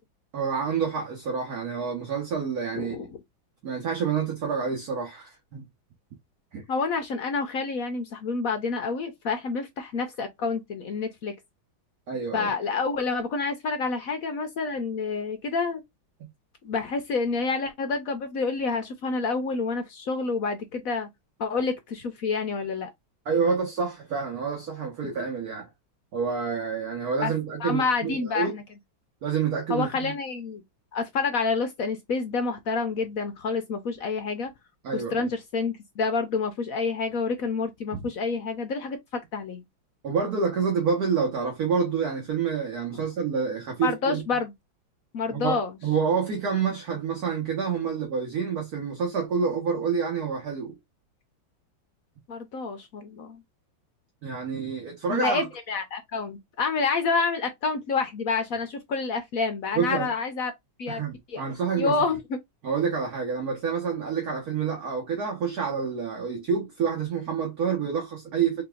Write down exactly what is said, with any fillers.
هو عنده حق الصراحة، يعني هو مسلسل يعني ما ينفعش بنات تتفرج عليه الصراحة. هو انا عشان انا وخالي يعني مصاحبين بعضنا قوي، فاحنا بنفتح نفس اكونت النتفليكس. أيوه أيوه. فالاول لما بكون عايز اتفرج على حاجه مثلا آه، كده، بحس ان هي عليها ضجه، بيفضل يقول لي هشوفها انا الاول وانا في الشغل، وبعد كده هقول لك تشوفي يعني ولا لا. أيوه هو ده الصح فعلا، هو ده الصح المفروض يتعمل يعني. هو يعني هو لازم بس نتأكد هما من كل قاعدين بقى احنا الأول. كده. لازم نتأكد هو من كل. خلاني اتفرج على لوست ان سبيس، ده محترم جدا خالص، ما فيهوش اي حاجه. أيوه أيوه. وسترانجر سينكس ده برضو ما فيهوش اي حاجه، وريكن مورتي ما فيهوش اي حاجه. دول الحاجات اتفرجت عليها. وبرضه لا كازا دي بابل لو تعرفيه برضه، يعني فيلم يعني مسلسل خفيف مرضاش كده. برضو، هو مرضاش. هو اه في كام مشهد مثلا كده هما اللي بايظين، بس المسلسل كله اوفر اول يعني هو حلو. مرضاش والله. يعني اتفرج على. مراقبني من على الاكونت، اعمل عايزه بقى اعمل اكونت لوحدي بقى عشان اشوف كل الافلام بقى، انا بص عارفة- عايزه اعرف فيها في هنصحك نصيحة. يوم. هقول لك على حاجة، لما تلاقي مثلا قال لك على فيلم لأ أو كده، خش على اليوتيوب في واحد اسمه محمد طاهر بيلخص أي فيلم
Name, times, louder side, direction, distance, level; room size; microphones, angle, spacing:
voice 1, 0.3-3.0 3.6-5.6 6.5-6.6 12.1-12.5 23.2-25.7 26.1-28.5 29.2-30.1 34.8-35.3 37.9-38.1 40.0-44.2 45.3-50.8 54.2-55.5 59.7-60.1 60.9-61.9 62.6-68.6, right 6 dB, 55° right, 1.4 m, -28 dB
voice 2, 2.7-3.1 6.7-11.3 12.3-15.8 16.6-21.1 21.4-22.9 25.0-25.1 27.2-27.3 27.6-28.6 29.7-30.6 30.9-34.5 34.9-39.6 42.9-43.0 43.8-44.5 45.1-45.7 52.3-53.4 55.1-60.5 60.8-61.0 61.3-61.4 61.8-62.2, left 4 dB, 65° left, 0.8 m, -28 dB
4.0 x 3.4 x 2.3 m
omnidirectional pair, 2.1 m